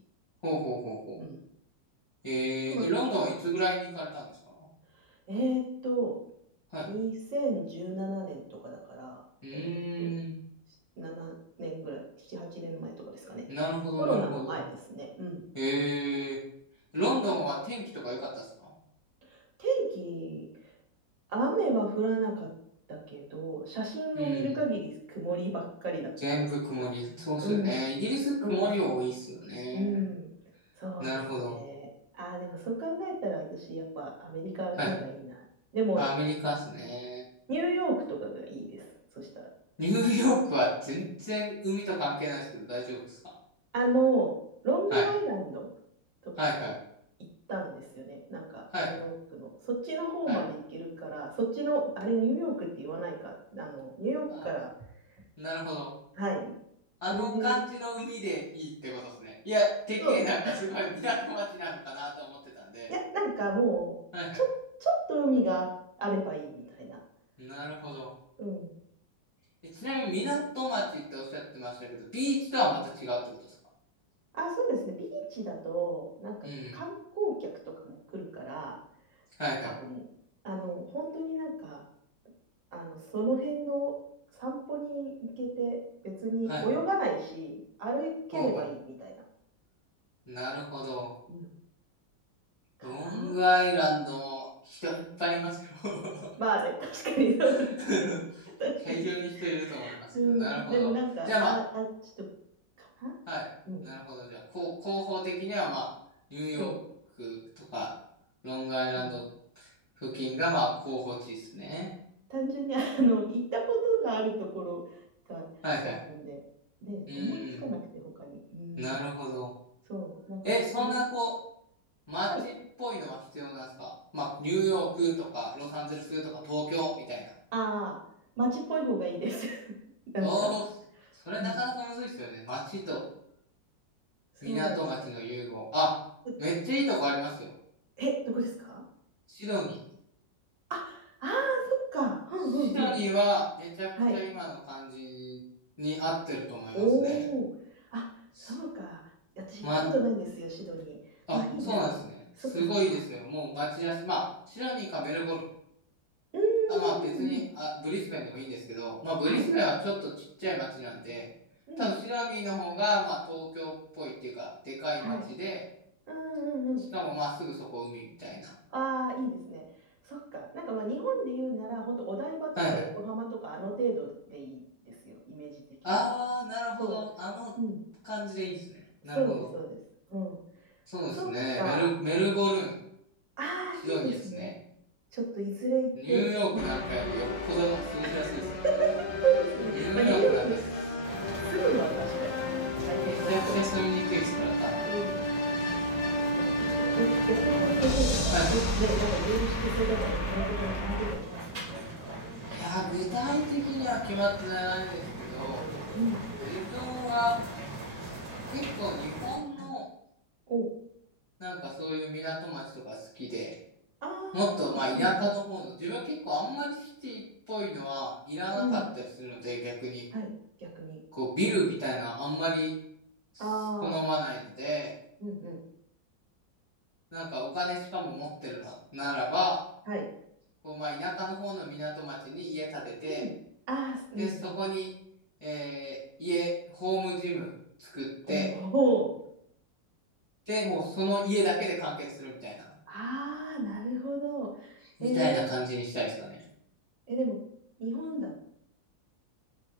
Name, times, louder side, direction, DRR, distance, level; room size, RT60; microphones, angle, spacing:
voice 1, 0.4-1.2 2.2-4.3 6.7-6.8 9.4-10.3 13.5-14.5 15.5-16.4 16.9-18.5 24.1-24.5 26.2-30.0 31.0-31.5 34.8-34.9 36.0-37.2 39.8-43.2 44.9-45.0 46.4-46.7 48.7-48.9 50.3-50.4 54.3-54.5 55.4-55.9 57.0-62.9 64.1-64.4 67.4-68.1 69.7-73.4 76.4-76.7 79.4-79.7 86.5-86.6 88.3-88.6 90.3-91.1 92.8-96.0 97.4-97.5 97.9-98.5 98.8-100.9 101.3-101.5 103.3-103.4 103.8-105.9 106.3-106.7 107.2-107.4 107.7-107.9 108.4-109.2 109.6-109.7 110.0-111.9 115.6-116.0 117.1-117.6 118.8-119.5 120.4-121.3 122.1-122.5 122.8-127.3 130.2-130.6 131.1-133.0 134.4-135.9 136.4-137.5 139.3-139.8 142.6-145.4 145.8-147.2 148.3-148.5 149.6-149.8 151.3-152.2 152.5-154.2 154.5-155.4 156.7-160.1 160.4-161.3 161.8-165.6 166.9-168.5 172.6-172.8 175.8-177.5 178.0-178.7 179.0-179.4 180.9-182.7 183.8-184.5 185.9-188.6 189.7-190.4 192.9-194.8 195.5-195.9 198.3-198.5 202.5-205.6 206.4-207.3 208.5-209.8 211.4-213.5 214.3-220.0 221.1-222.7 223.3-224.9 227.1-229.6 230.6-233.2 234.2-234.9 235.4-237.5 237.8-238.5 240.5-242.6 245.0-246.4, equal, 15° left, -12 dB, 1.7 m, -32 dB
voice 2, 5.3-6.1 6.9-9.2 9.5-9.7 10.0-10.1 11.0-12.0 12.3-13.5 14.0-15.4 19.3-20.4 21.3-22.5 22.9-26.1 26.8-26.9 27.4-27.8 28.4-28.6 29.7-30.3 30.8-31.9 32.1-35.4 35.7-36.0 37.5-39.3 43.7-44.3 44.6-45.7 46.2-46.7 47.5-54.7 56.2-56.5 57.1-57.6 60.0-60.6 62.9-63.9 64.3-64.5 64.8-65.7 66.0-67.0 68.4-68.7 74.3-76.4 76.7-77.5 77.8-78.8 79.6-80.0 80.4-81.8 82.7-83.9 84.3-85.8 86.0-89.1 91.3-91.5 92.8-93.4 96.4-97.9 98.6-98.7 99.0-99.1 99.4-102.1 102.8-103.1 103.7-103.9 106.6-106.8 108.9-109.1 112.3-115.0 115.3-115.4 115.8-116.4 116.8-119.0 119.9-120.9 122.3-122.4 127.5-128.0 128.4-129.7 130.1-130.5 131.4-131.5 134.4-135.1 138.0-138.8 140.7-142.9 144.0-144.2 146.7-147.5 147.9-148.0 148.4-149.0 149.5-151.0 151.3-151.7 152.4-152.5 152.9-153.0 156.3-157.4 159.3-159.4 161.7-161.9 165.0-165.2 166.1-166.8 168.7-169.6 170.0-175.6 176.8-177.0 177.6-177.8 179.1-179.8 180.1-180.4 181.1-181.3 181.6-181.9 183.4-184.5 185.1-186.3 186.5-186.6 188.0-188.9 189.2-190.7 191.3-192.5 192.8-193.6 194.9-195.2 195.5-196.0 196.3-201.2 201.5-202.1 205.9-206.2 209.6-209.7 210.5-210.7 214.0-215.3 218.5-218.9 220.1-220.3 220.6-221.0 223.4-224.0 225.2-225.6 229.9-230.0 233.0-233.3 233.7-234.5 238.3-239.1 242.9-245.5 247.1-247.4 247.8-248.3, right 2 dB, 75° right, -1 dB, 1.8 m, -32 dB
sound 1, 186.6-201.1, left 1 dB, 85° left, 1.4 m, -31 dB
sound 2, 191.0-209.4, right 2 dB, 55° right, 1.8 m, -39 dB
4.3 x 3.8 x 3.1 m, 0.70 s
omnidirectional pair, 2.0 m